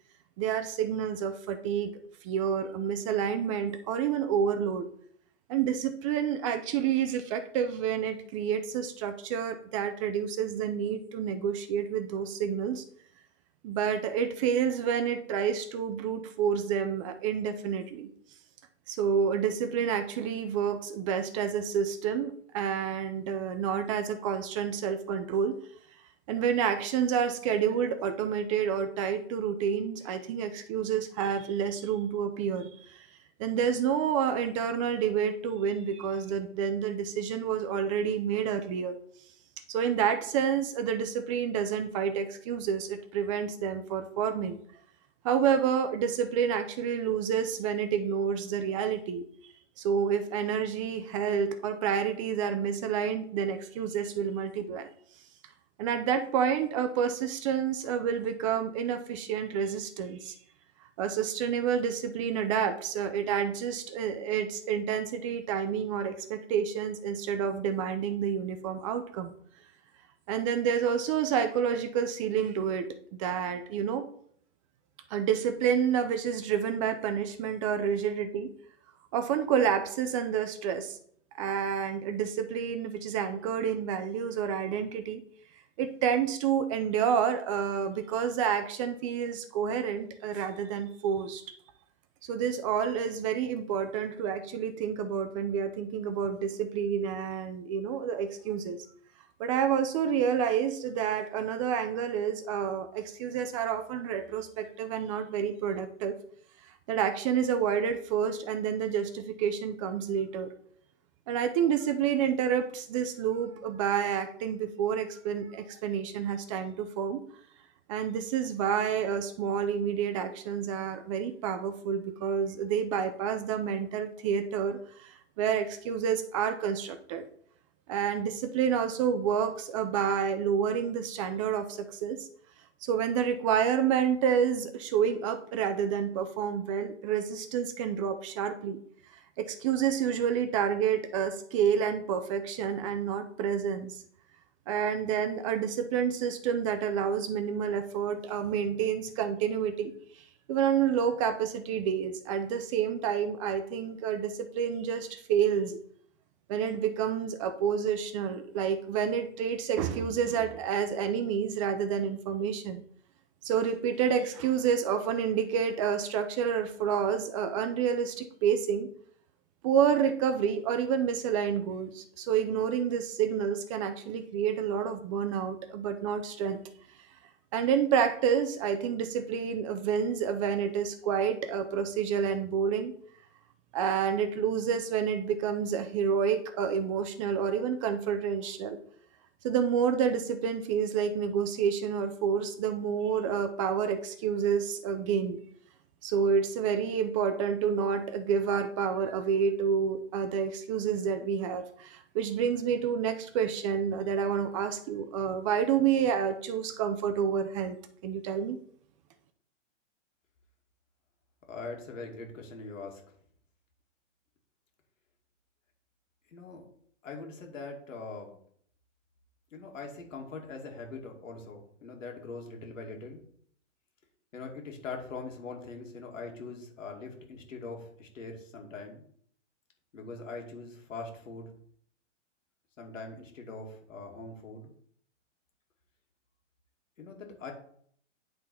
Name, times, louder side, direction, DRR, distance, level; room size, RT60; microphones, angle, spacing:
voice 1, 0.4-4.9 5.5-12.8 13.6-18.1 18.9-25.6 26.3-33.1 33.4-39.0 39.7-44.6 45.2-49.2 49.8-54.9 55.8-60.3 61.0-69.3 70.3-72.9 73.2-74.1 75.1-78.5 79.1-81.0 81.4-85.2 85.8-91.6 92.2-98.8 99.4-106.2 106.6-110.5 111.3-117.2 117.9-127.2 127.9-132.3 132.8-138.8 139.4-144.0 144.7-149.9 150.5-155.8 156.5-162.8 163.4-168.9 169.6-176.6 177.5-182.9 183.7-188.8 189.4-195.4 196.0-207.8 208.0-208.6, right 8 dB, 25° right, 10 dB, 0.5 m, -29 dB
voice 2, 211.5-213.0 216.3-216.6 217.0-218.4 219.5-223.2 224.3-229.0 229.9-231.5 232.8-234.7 237.0-237.5, left 3 dB, 85° left, 2 dB, 2.3 m, -42 dB
10.0 x 3.9 x 4.3 m, 0.63 s
hypercardioid pair, 140°, 38 cm